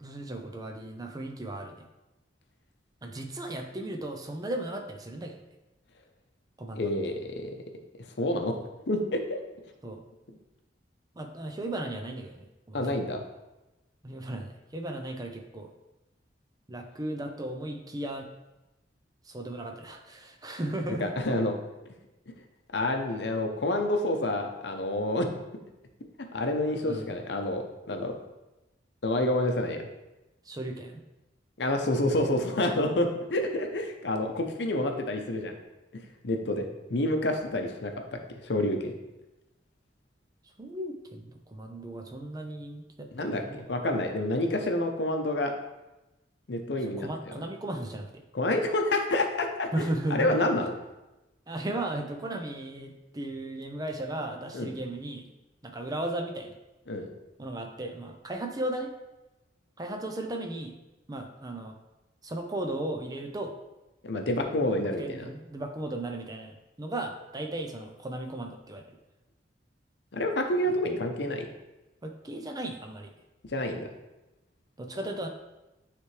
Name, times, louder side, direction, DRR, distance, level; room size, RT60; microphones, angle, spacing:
voice 1, 0.0-1.8 3.0-5.4 6.6-6.9 9.8-10.0 11.2-12.9 14.0-15.7 16.7-18.3 19.3-21.1 26.8-27.1 30.5-31.0 40.6-43.6 47.0-48.1 49.7-50.4 51.5-55.3 55.6-56.5 57.4-58.9 59.8-60.7 61.1-61.7 62.2-63.5 65.0-68.8 72.0-73.1 74.8-75.3, right 1 dB, 20° right, 4 dB, 0.5 m, -36 dB
voice 2, 6.7-7.5 8.2-8.6 8.9-9.4 12.7-13.2 21.0-21.5 22.3-22.4 22.7-25.3 26.3-28.2 29.0-29.9 31.6-35.5 35.9-36.6 36.9-37.9 38.4-38.9 43.1-45.5 46.5-47.4 48.3-49.7 50.1-50.7 54.5-54.7 56.9-57.1 64.0-65.2 70.1-71.5 73.5-73.9, left 1 dB, 65° left, 4 dB, 0.7 m, -28 dB
9.5 x 3.4 x 3.2 m, 1.0 s
head